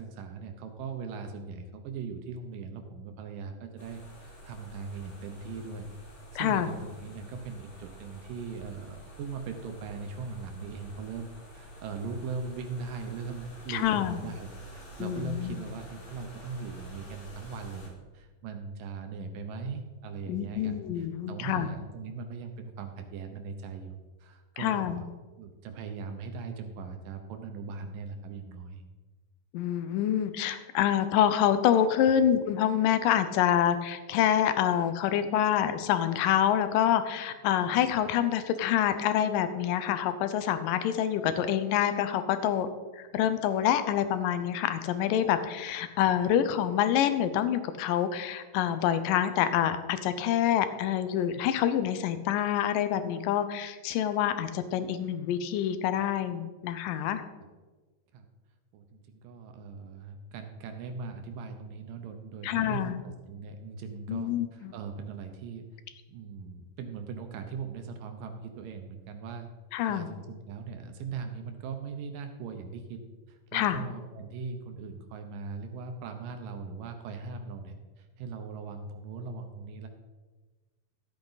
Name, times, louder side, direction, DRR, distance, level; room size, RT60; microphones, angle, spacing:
voice 1, 0.0-5.9 6.3-11.3 11.5-25.1 25.4-28.8 37.6-37.7 58.1-58.3 58.7-65.7 66.1-69.5 69.9-79.9, right 5 dB, 75° right, 6 dB, 2.4 m, -40 dB
sound 1, 3.8-17.9, right 1 dB, 50° left, 3.4 m, -49 dB
voice 2, 6.4-6.7 13.7-14.2 15.0-15.6 20.3-21.7 24.6-25.0 29.5-42.7 43.0-57.2 62.4-63.0 64.1-64.7 69.7-70.1 73.5-73.8, left 10 dB, 80° left, 11 dB, 2.3 m, -27 dB
13.5 x 8.6 x 4.0 m, 1.3 s
omnidirectional pair, 4.0 m